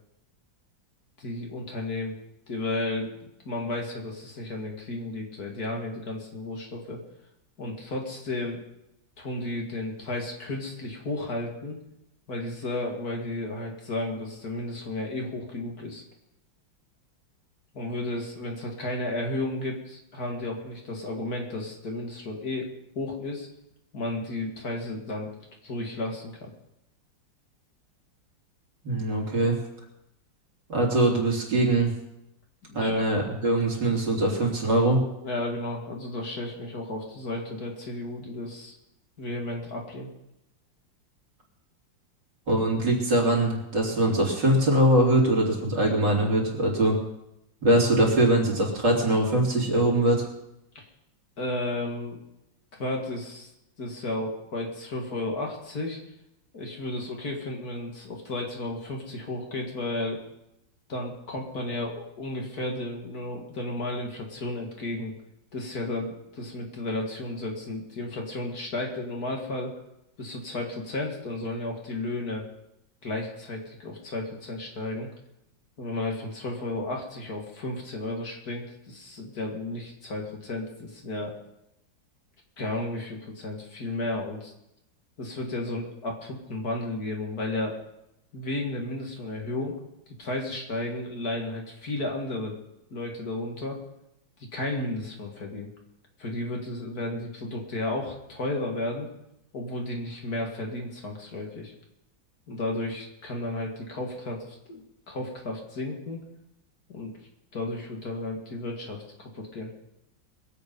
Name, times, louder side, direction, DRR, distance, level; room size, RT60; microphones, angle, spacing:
voice 1, 1.2-2.1 2.5-3.1 3.4-7.0 7.6-8.6 9.2-11.8 12.3-16.0 17.7-22.7 23.0-23.5 23.9-25.3 25.6-26.5 32.7-33.1 35.2-38.8 39.2-40.1 50.8-50.9 51.4-52.2 52.7-53.5 53.8-56.0 56.5-60.2 60.9-65.1 65.5-69.7 70.2-72.4 73.0-75.1 75.8-81.3 82.6-84.5 85.2-87.7 88.3-89.8 90.2-92.5 92.9-93.8 94.5-95.7 96.2-99.1 99.5-101.7 102.5-104.4 104.7-106.2 106.9-107.1 107.5-109.7, left 2 dB, 50° left, 1 dB, 2.5 m, -33 dB
voice 2, 28.8-29.6 30.7-31.9 32.8-35.0 42.5-47.0 47.6-50.2, right 1 dB, 65° right, -2 dB, 3.7 m, -22 dB
22.0 x 8.1 x 5.4 m, 0.86 s
omnidirectional pair, 2.1 m